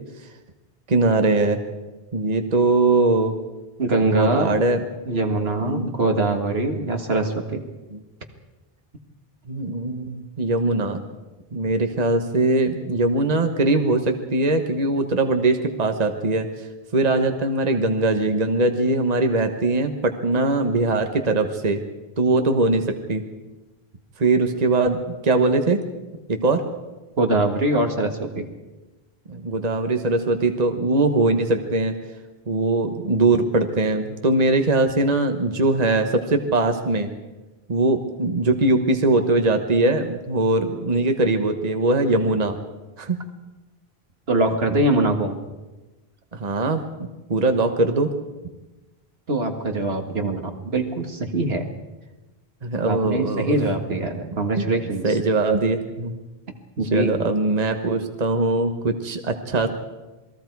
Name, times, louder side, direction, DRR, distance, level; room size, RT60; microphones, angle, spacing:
voice 1, 0.9-1.6 2.1-3.3 4.0-4.8 5.6-5.9 7.9-8.0 9.5-11.0 11.5-16.5 16.9-21.8 22.2-23.2 24.2-25.8 26.3-26.6 29.3-31.9 32.5-37.1 37.7-42.6 43.0-43.2 44.7-44.8 46.3-48.1 52.6-53.6 54.6-54.7 55.0-56.1 56.9-59.7, right 2 dB, 40° right, 6 dB, 1.3 m, -21 dB
voice 2, 3.8-4.5 5.1-7.6 27.2-28.5 44.3-45.4 49.3-51.7 52.8-55.2 56.8-57.1, right 2 dB, 75° right, 4 dB, 2.1 m, -23 dB
27.5 x 20.0 x 4.7 m, 1.1 s
omnidirectional pair, 1.0 m